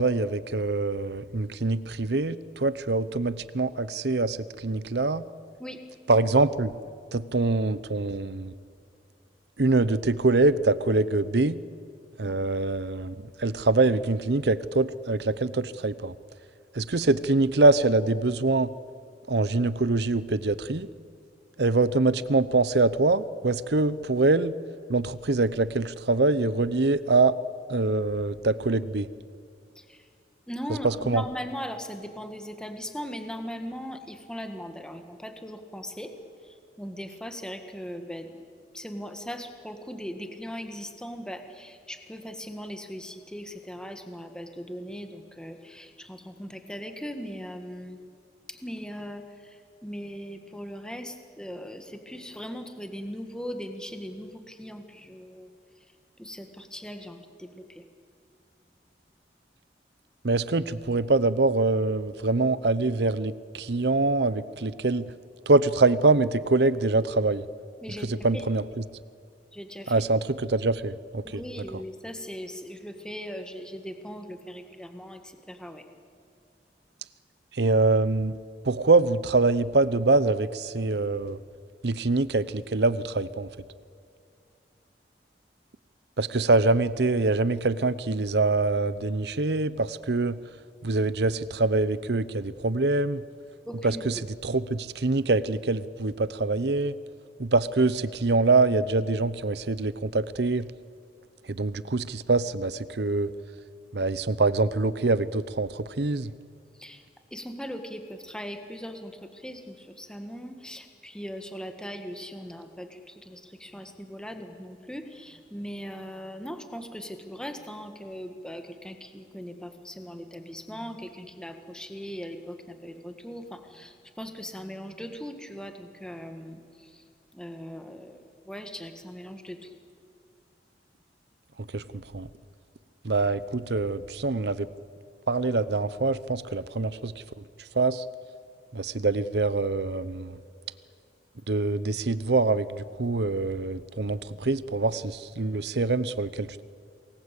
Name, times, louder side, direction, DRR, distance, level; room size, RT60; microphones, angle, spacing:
voice 1, 0.0-5.3 6.1-6.7 7.1-8.5 9.6-11.6 12.2-16.1 16.7-18.7 19.3-20.9 21.6-24.5 24.9-27.4 27.7-29.1 30.8-31.2 60.2-65.1 65.5-67.5 68.2-68.6 69.9-71.4 77.5-78.3 78.6-81.4 81.8-83.5 86.2-90.4 90.8-93.2 93.8-96.9 97.4-100.7 101.4-103.3 103.9-106.3 131.6-132.3 133.0-134.7 135.3-137.4 137.7-138.0 138.7-140.4 141.5-146.6, right 3 dB, 65° right, 16 dB, 0.8 m, -24 dB
voice 2, 29.8-30.1 30.5-36.1 36.4-38.4 38.7-48.0 48.5-55.5 55.8-55.9 56.2-57.8 67.8-68.4 69.5-70.0 71.2-75.9 93.7-94.1 106.7-107.0 107.3-127.0 127.3-129.8, equal, 5° left, 6 dB, 1.7 m, -39 dB
28.0 x 20.5 x 8.4 m, 2.4 s
head